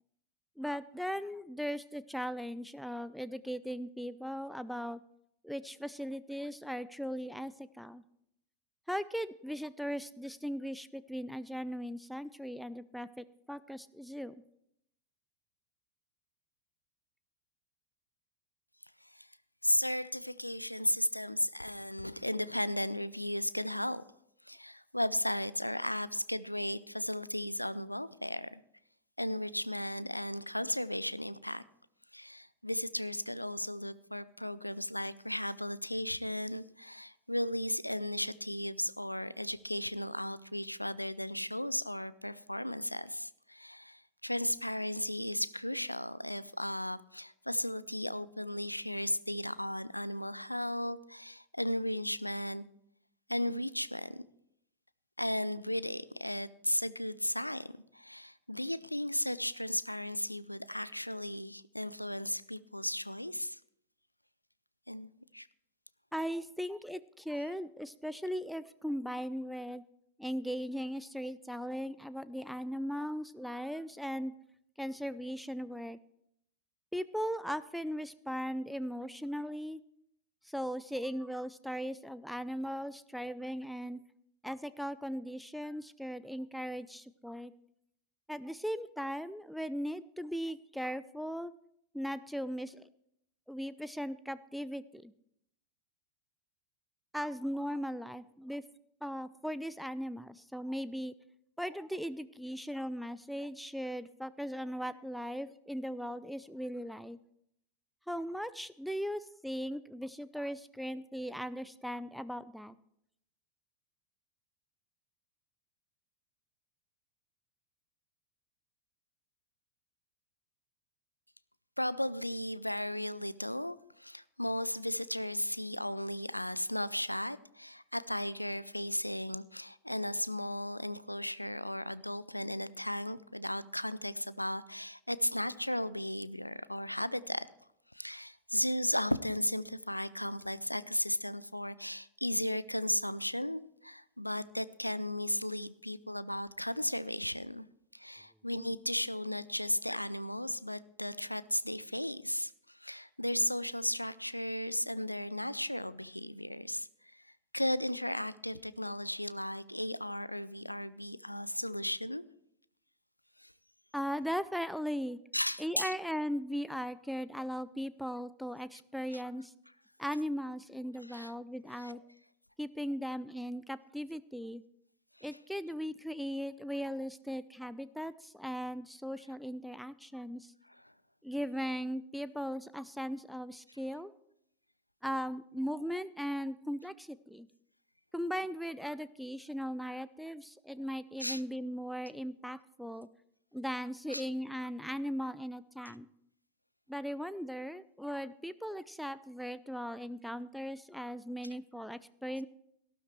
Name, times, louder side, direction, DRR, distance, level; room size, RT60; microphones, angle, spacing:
voice 1, 0.6-5.0 5.4-8.0 8.9-14.3 66.1-69.8 70.2-74.3 74.8-76.0 76.9-79.8 80.4-84.0 84.4-87.5 88.3-91.5 91.9-92.9 93.5-95.1 97.1-98.6 99.0-101.1 101.6-107.2 108.1-112.7 163.9-165.2 165.6-169.5 170.0-172.0 172.6-174.6 175.2-180.5 181.2-184.1 185.0-187.5 188.1-193.1 193.5-196.1 196.9-202.5, equal, ahead, 15 dB, 0.4 m, -38 dB
voice 2, 19.6-24.0 24.5-28.6 29.2-31.6 32.1-52.6 53.3-54.2 55.2-63.6 64.9-65.5 121.8-137.5 137.9-147.7 147.9-157.2 157.5-162.2 163.4-163.5 165.3-165.9 169.1-169.2 171.1-171.3 171.8-172.0 175.2-175.3 180.8-180.9 191.2-191.4 194.1-194.2, left 1 dB, 90° left, 17 dB, 0.4 m, -35 dB
18.0 x 12.0 x 3.2 m, 0.73 s
figure-of-eight pair, 90°, 0 cm